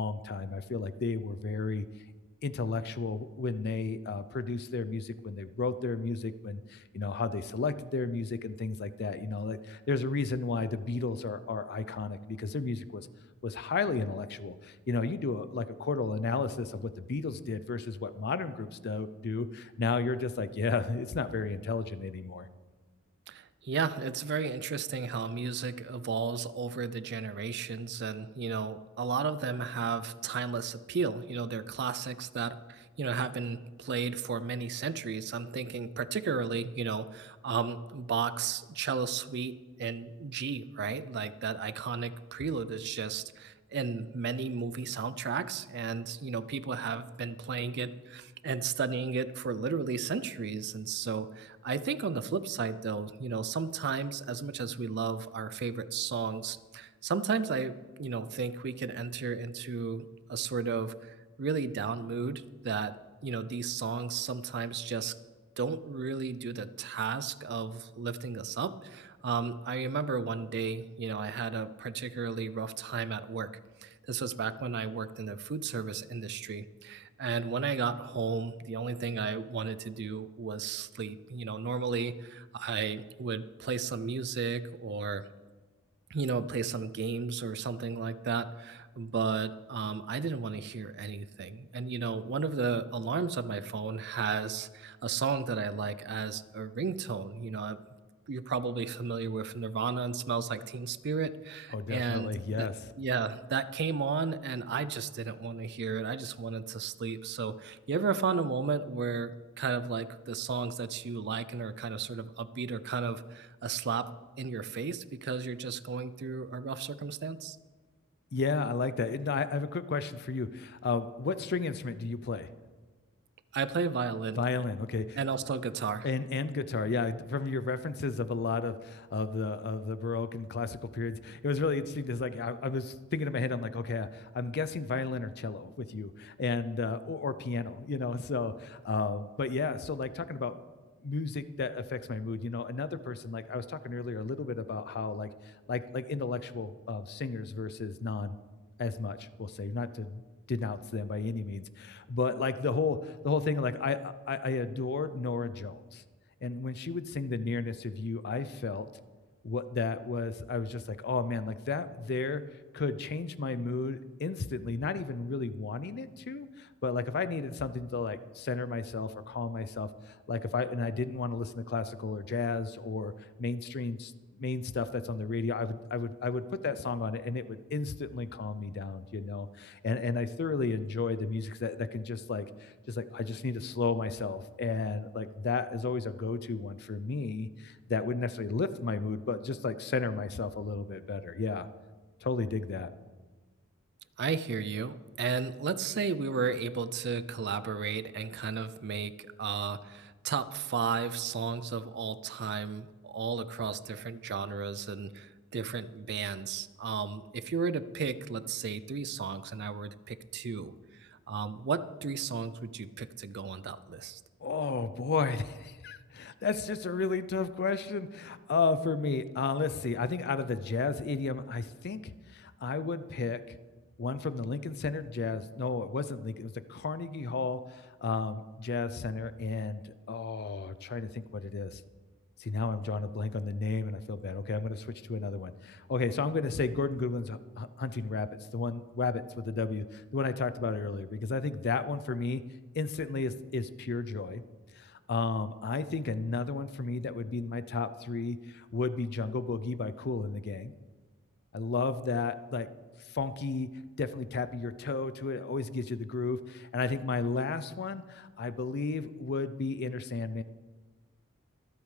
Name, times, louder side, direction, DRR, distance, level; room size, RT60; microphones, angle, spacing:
voice 1, 0.0-1.9 2.4-13.1 13.4-22.5 101.7-102.7 118.3-122.5 124.4-125.2 126.0-140.6 141.0-148.3 148.8-150.2 150.5-156.0 156.4-158.9 159.4-162.4 162.7-173.1 173.4-191.7 192.2-192.9 214.4-223.6 224.0-231.8 232.4-242.4 242.7-244.4 244.8-250.7 251.5-252.7 253.1-253.7 254.0-260.4, left 4 dB, 55° left, 14 dB, 0.5 m, -33 dB
voice 2, 23.3-62.9 63.2-65.2 65.6-73.5 73.8-85.3 86.1-97.8 98.3-102.7 103.0-109.3 109.6-114.1 114.4-117.6 123.5-124.4 125.1-126.1 194.2-210.7 211.0-214.2, right 5 dB, 55° right, 15 dB, 0.5 m, -34 dB
24.5 x 8.6 x 3.3 m, 1.3 s
head